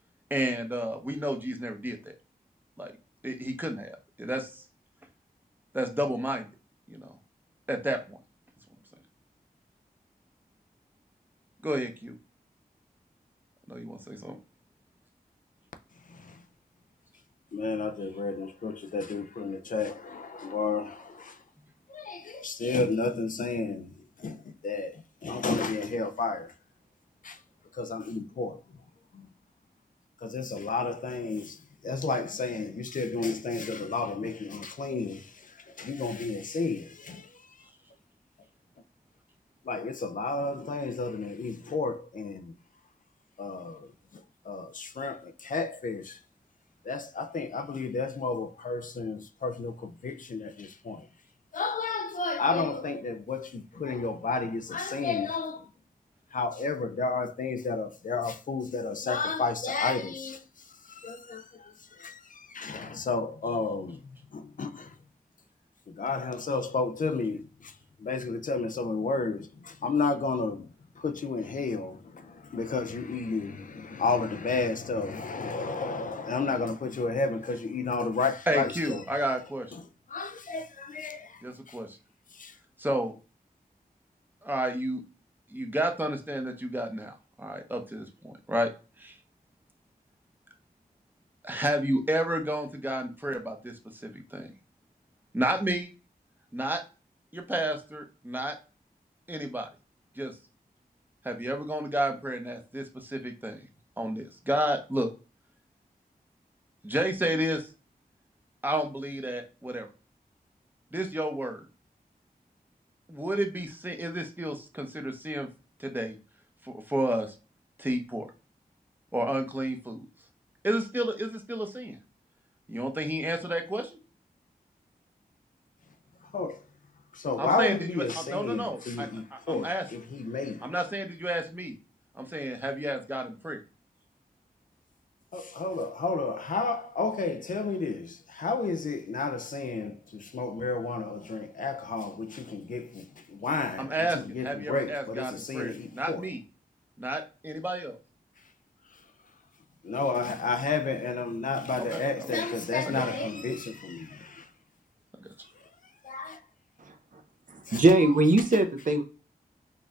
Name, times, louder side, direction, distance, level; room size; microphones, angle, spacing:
voice 1, 0.3-2.1 2.8-2.9 3.2-4.6 5.7-6.5 6.9-7.1 7.7-8.2 11.6-12.1 13.7-14.4 66.5-66.6 77.5-77.6 78.5-79.8 81.4-82.0 82.8-83.1 84.4-85.0 85.5-88.7 89.0-89.2 91.4-94.5 95.3-95.9 96.5-96.8 97.3-98.6 99.3-99.7 100.2-100.4 101.2-103.7 104.0-105.1 106.8-107.7 108.6-109.9 110.9-111.7 113.1-115.5 115.8-116.2 116.6-117.3 117.8-118.3 119.1-120.1 120.6-122.0 122.7-124.0 127.4-129.9 130.6-131.8 132.1-133.6 143.8-146.4 147.0-148.0 151.8-152.4 152.8-153.3 155.2-155.3, right 1 dB, 10° right, 0.7 m, -31 dB
voice 2, 17.5-20.9 21.9-23.9 24.2-24.3 24.6-24.9 25.2-26.5 27.3-27.4 27.8-28.6 30.2-31.5 31.8-35.2 35.8-37.2 39.7-42.4 43.4-43.7 44.5-45.2 45.4-46.0 46.9-51.0 51.5-55.6 56.3-60.4 61.0-61.4 62.6-64.0 64.6-64.7 66.0-67.4 68.0-69.4 69.8-70.6 71.0-71.9 72.5-78.7 80.1-81.2 126.3-126.5 127.2-129.7 130.2-130.6 135.3-138.1 138.4-139.9 140.3-142.8 143.4-143.8 144.4-146.2 149.9-154.1 156.1-156.3, left 4 dB, 55° left, 0.4 m, -31 dB
voice 3, 156.8-157.2 157.5-159.0, right 2 dB, 55° right, 0.6 m, -22 dB
4.0 x 2.5 x 2.3 m
cardioid pair, 45°, 16 cm